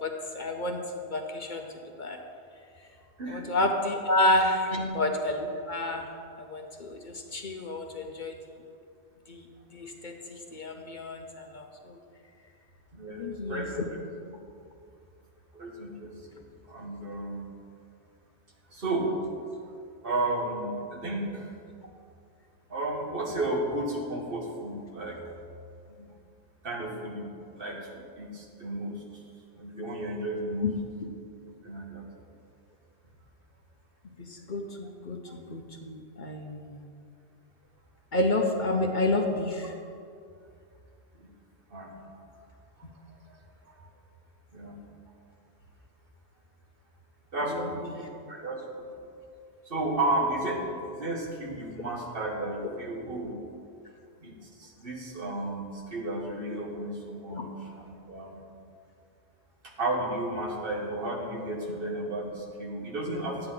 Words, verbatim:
but I want vacation to Dubai. I want to have dinner, Burj Khalifa. I want to just chill. I want to enjoy the the, the aesthetics, the ambience, and also Yeah, it's quite maybe interesting. Quite interesting. And um, so, um, I think, um, what's your go-to comfort food? Like, kind of food you like to eat the most, the one you enjoy the most, something like that. if it's go to go to go to. I I love I mean, I love beef. Ah, yeah, I that's love cool. beef. Right, that's cool. So, um, is it is there a skill you've mastered that you feel, oh, it's this um skill has really helped me so much, and um, how did you master it, or how did you get to learn about the skill? It doesn't have to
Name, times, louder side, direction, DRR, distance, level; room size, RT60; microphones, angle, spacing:
voice 1, 0.0-0.8 1.1-1.6 2.0-2.2 3.3-6.1 6.4-8.4 9.3-9.4 9.7-12.0 13.2-13.6 30.6-30.7 34.2-36.8 38.1-39.7 47.5-47.7 47.9-48.1, left 2 dB, 50° left, 3 dB, 0.8 m, -30 dB
voice 2, 12.9-14.4 15.5-16.1 16.7-17.5 18.7-19.1 20.0-21.5 22.7-25.2 25.9-26.1 26.6-27.3 27.5-29.0 29.6-30.7 31.6-32.1 35.3-35.4 41.2-41.3 41.7-42.0 43.3-43.4 44.5-44.8 47.3-48.9 49.6-50.7 50.9-53.3 54.2-58.4 59.6-63.5, right 2 dB, 55° right, -1 dB, 1.6 m, -33 dB
12.0 x 8.9 x 3.8 m, 2.4 s
omnidirectional pair, 1.1 m